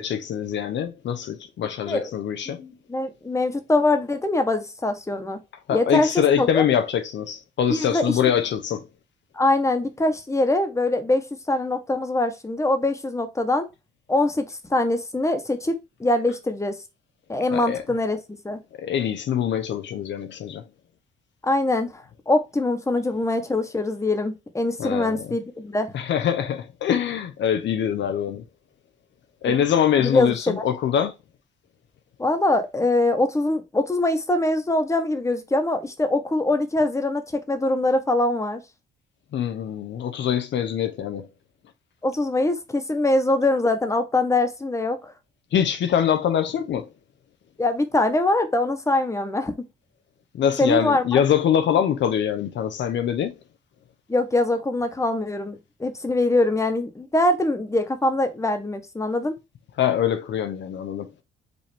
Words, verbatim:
edeceksiniz yani? Nasıl başaracaksınız bu işi? Me- mevcutta var dedim ya baz istasyonu. Ha, ekstra ekleme mi yapacaksınız? Baz istasyonu işte, buraya açılsın. Aynen, birkaç yere böyle beş yüz tane noktamız var şimdi. O beş yüz noktadan on sekiz tanesini seçip yerleştireceğiz. En ha, mantıklı neresiyse. En iyisini bulmaya çalışıyoruz yani kısaca. Aynen. Optimum sonucu bulmaya çalışıyoruz diyelim. Endüstri mühendisliği de. Evet, iyi dedin abi onu. E, ne zaman mezun Biliyoruz oluyorsun şeyler. okuldan? Valla e, otuz, otuz Mayıs'ta mezun olacağım gibi gözüküyor ama işte okul on iki Haziran'a çekme durumları falan var. Hmm, otuz Mayıs mezuniyet yani. otuz Mayıs kesin mezun oluyorum zaten. Alttan dersim de yok. Hiç bir tane alttan ders yok mu? Ya bir tane var da onu saymıyorum ben. Nasıl Senin yani? var mı? Yaz okulunda falan mı kalıyor yani bir tane saymıyorum dediğin? Yok, yaz okuluna kalmıyorum. Hepsini veriyorum yani. Verdim diye kafamda verdim hepsini, anladın? Ha, öyle kuruyorsun yani, anladım.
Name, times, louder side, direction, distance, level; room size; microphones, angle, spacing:
voice 1, 0.0-2.6 5.7-8.8 17.5-17.8 18.8-20.6 24.8-25.3 25.9-28.4 29.4-31.1 39.3-41.3 45.5-46.9 50.3-53.3 59.8-61.1, left 9 dB, 65° left, 0.8 m, -24 dB
voice 2, 2.5-5.4 5.7-6.1 6.4-6.6 7.7-8.0 9.3-13.7 14.1-16.8 17.3-18.6 21.4-25.9 27.8-27.9 30.0-30.5 32.2-38.6 42.0-45.1 47.6-49.5 50.6-51.2 54.1-59.3, left 2 dB, 15° left, 1.2 m, -23 dB
5.2 x 2.9 x 3.4 m
cardioid pair, 90°, 20 cm